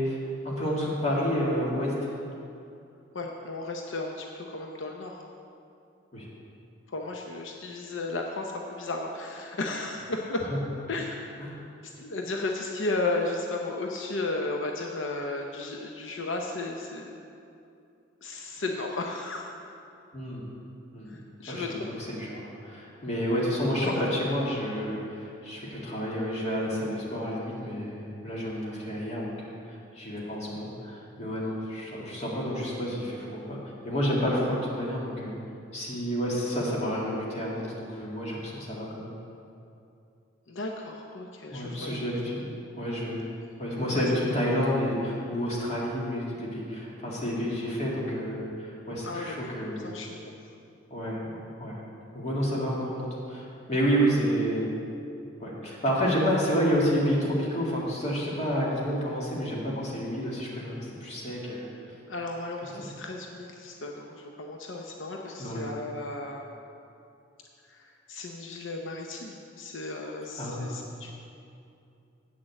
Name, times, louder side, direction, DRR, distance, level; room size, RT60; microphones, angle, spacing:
voice 1, 0.0-2.1 6.1-6.3 10.5-10.6 11.4-11.5 20.1-20.4 20.9-21.1 21.5-33.6 33.8-35.3 35.7-39.1 41.5-42.4 42.8-43.2 43.6-49.9 50.9-51.8 52.1-54.7 55.4-61.7 65.4-65.7 70.4-70.7, equal, 35° left, -5 dB, 2.2 m, -29 dB
voice 2, 3.1-5.2 6.9-10.5 10.9-11.4 11.8-17.1 18.2-19.5 21.1-21.9 23.8-24.1 40.5-41.9 42.3-42.4 43.9-44.1 49.0-50.3 62.1-66.6 67.7-71.1, left 2 dB, 80° left, 1 dB, 0.7 m, -34 dB
8.5 x 6.4 x 7.7 m, 2.6 s
head